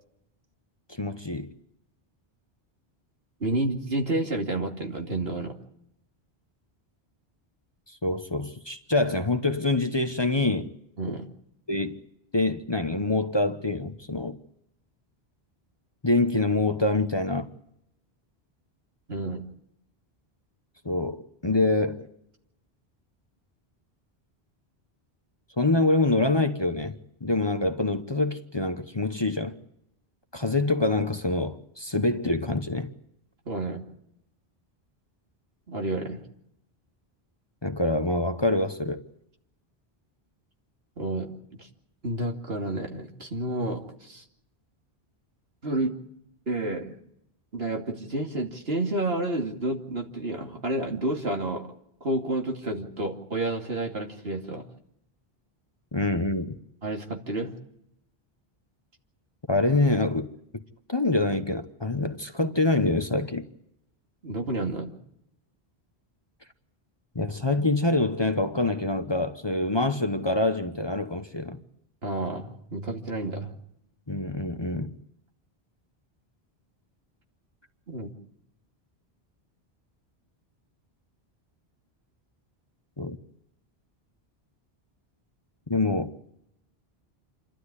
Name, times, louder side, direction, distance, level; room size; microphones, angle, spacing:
voice 1, 1.0-1.5 8.0-10.7 11.1-11.2 11.7-12.0 12.3-14.4 16.0-17.5 20.8-22.1 25.6-26.9 27.2-29.5 30.3-32.9 37.6-39.0 55.9-56.5 59.5-60.3 60.9-63.4 67.1-71.6 74.1-74.9 83.0-83.2 85.7-86.1, left 2 dB, 25° left, 1.1 m, -25 dB
voice 2, 3.4-5.5 11.0-11.3 19.1-19.4 33.5-33.8 35.7-36.2 41.0-41.7 42.0-44.2 45.6-45.9 46.5-47.0 47.5-51.7 52.0-54.6 56.8-57.5 64.2-64.9 72.0-73.5 77.9-78.1, right 2 dB, 70° right, 2.8 m, -30 dB
28.5 x 12.5 x 9.8 m
omnidirectional pair, 1.1 m